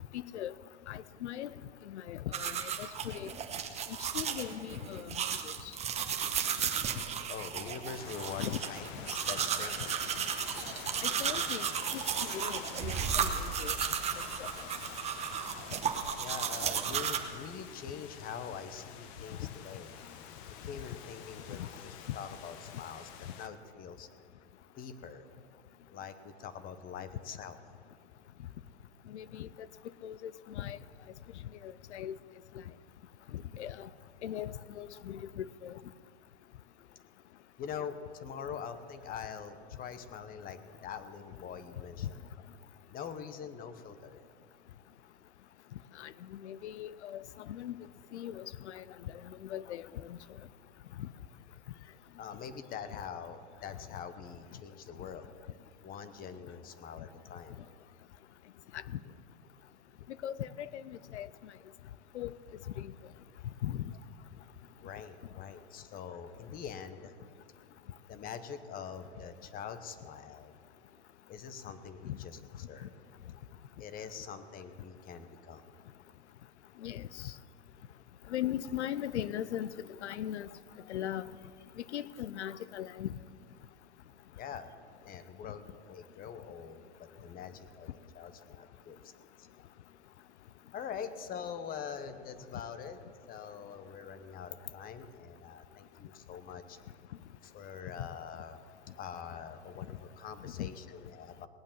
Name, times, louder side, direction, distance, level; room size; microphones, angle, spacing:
voice 1, 0.1-0.5 0.9-1.5 1.9-3.3 4.0-5.5 8.4-8.6 11.0-11.7 11.9-13.7 14.4-14.5 21.6-21.7 29.1-29.5 30.0-30.8 31.6-32.1 33.3-33.9 34.2-35.8 46.0-47.8 48.1-48.8 49.2-50.2 51.0-51.1 58.7-59.0 60.2-61.3 62.1-62.3 62.8-62.9 63.6-63.8 72.1-72.2 76.8-77.3 78.3-79.7 80.0-80.5 80.9-81.3 81.9-83.1 100.6-100.7, left 11 dB, 90° left, 0.6 m, -39 dB
sound 1, 2.3-17.2, right 8 dB, 20° right, 1.0 m, -34 dB
voice 2, 7.3-9.9 16.2-19.9 20.6-23.1 23.4-24.1 24.7-25.3 25.9-27.6 37.6-42.1 42.9-44.2 52.2-55.3 55.8-57.6 64.8-67.1 68.1-70.5 71.3-72.9 73.8-75.6 84.4-84.7 85.0-87.9 88.1-89.1 89.4-89.7 90.7-93.0 93.3-96.8 97.4-98.6 99.0-101.5, left 7 dB, 25° left, 1.0 m, -44 dB
sound 2, 8.0-23.5, left 8 dB, 45° left, 1.2 m, -47 dB
19.0 x 8.3 x 7.3 m
hypercardioid pair, 130°, 33 cm